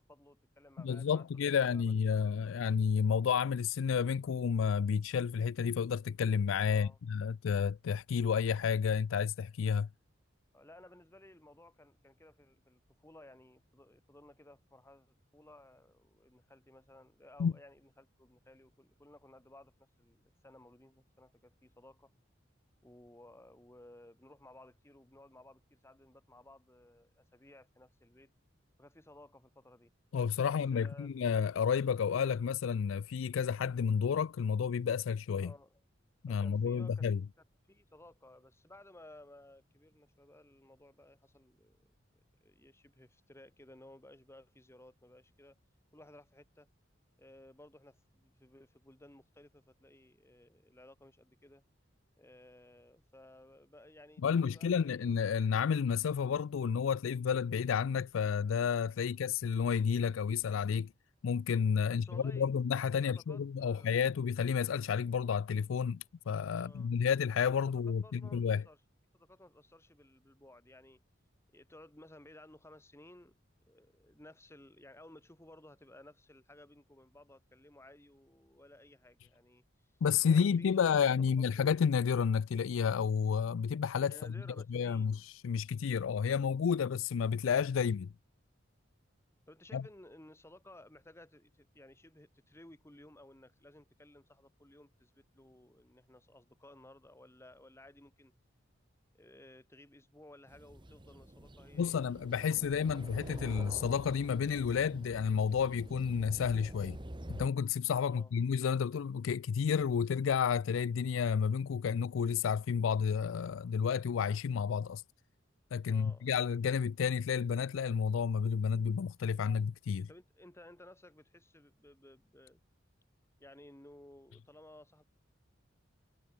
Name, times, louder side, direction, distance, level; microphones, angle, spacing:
voice 1, 0.0-1.2 1.5-2.5 6.7-7.0 10.5-22.1 22.8-28.3 28.8-29.9 30.4-31.2 35.4-35.8 36.3-37.0 37.7-41.9 42.4-45.6 45.9-46.7 47.2-51.6 52.2-55.1 59.0-59.2 61.8-62.5 63.0-63.9 66.5-66.9 68.0-68.8 69.1-71.0 71.5-73.4 73.7-79.9 80.2-81.1 81.6-81.7 84.1-85.1 89.5-98.3 99.1-102.4 108.1-108.3 115.9-116.3 120.0-122.6 123.4-125.0, left 1 dB, 15° left, 1.8 m, -57 dB
voice 2, 0.8-9.9 17.4-17.5 30.1-35.5 36.2-37.2 54.2-60.9 61.2-68.6 80.0-84.2 84.7-88.1 89.7-89.8 101.7-107.0 107.3-115.0 115.7-120.1, left 6 dB, 75° left, 0.4 m, -31 dB
sound 1, 100.5-107.5, right 1 dB, 25° right, 1.7 m, -47 dB
head